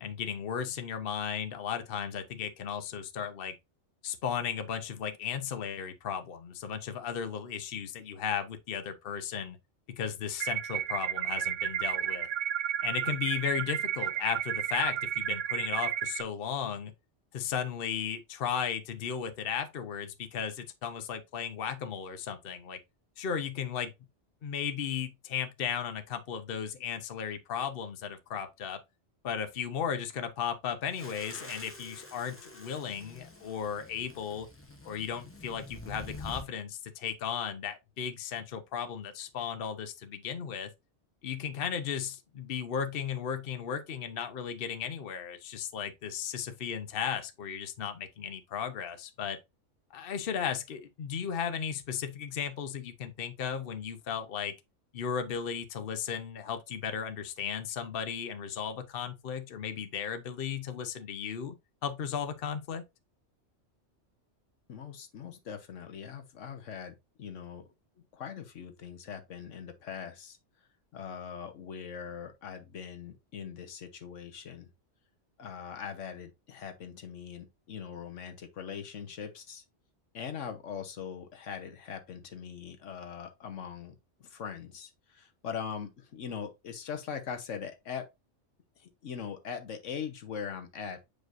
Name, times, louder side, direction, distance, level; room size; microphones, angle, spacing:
voice 1, 0.0-3.5 4.0-9.6 10.0-12.3 12.8-16.9 17.3-22.8 23.2-23.9 24.4-28.8 29.2-34.5 34.8-40.7 41.2-49.4 49.9-54.5 54.9-61.5 61.8-62.8, left 8 dB, 55° left, 1.0 m, -35 dB
sound 1, 10.4-16.2, right 10 dB, 85° right, 0.9 m, -32 dB
sound 2, 30.9-36.5, left 2 dB, 15° left, 0.7 m, -47 dB
voice 2, 64.7-67.6 68.1-70.4 70.9-74.7 75.4-79.6 80.1-83.9 84.3-88.0 89.0-91.0, left 7 dB, 85° left, 1.3 m, -41 dB
7.8 x 5.0 x 2.6 m
omnidirectional pair, 1.2 m